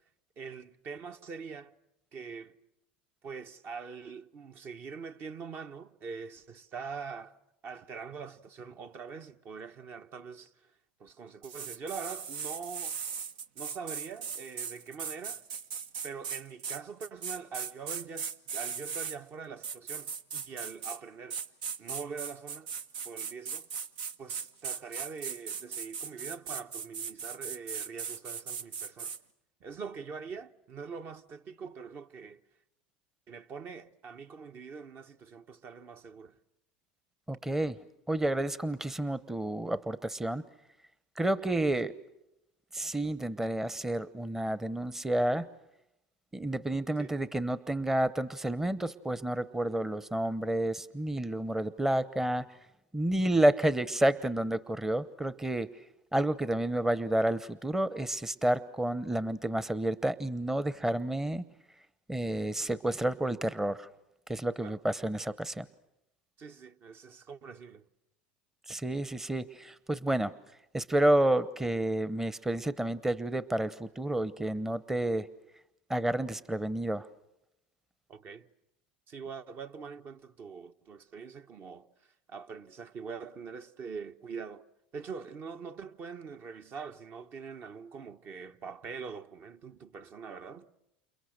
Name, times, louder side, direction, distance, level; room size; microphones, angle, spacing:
voice 1, 0.4-1.7 2.1-2.6 3.2-7.4 7.6-10.7 11.0-13.0 13.5-15.4 16.0-21.4 21.8-22.7 23.0-23.7 24.2-29.2 29.6-32.4 33.3-36.4 47.0-47.1 64.6-64.8 66.4-67.9 78.1-78.5 79.1-84.6 84.9-90.7, right 5 dB, 45° right, 1.3 m, -43 dB
sound 1, 11.4-19.2 19.6-21.0 21.3-29.2, right 7 dB, 75° right, 1.3 m, -38 dB
voice 2, 37.3-37.8 38.1-40.4 41.2-41.9 42.7-45.5 46.3-52.5 52.9-55.7 56.1-61.4 62.1-63.9 64.3-65.7 68.7-70.3 70.7-75.3 75.9-77.1, right 1 dB, 10° right, 0.9 m, -30 dB
29.5 x 28.5 x 6.6 m
hypercardioid pair, 85°, 5 cm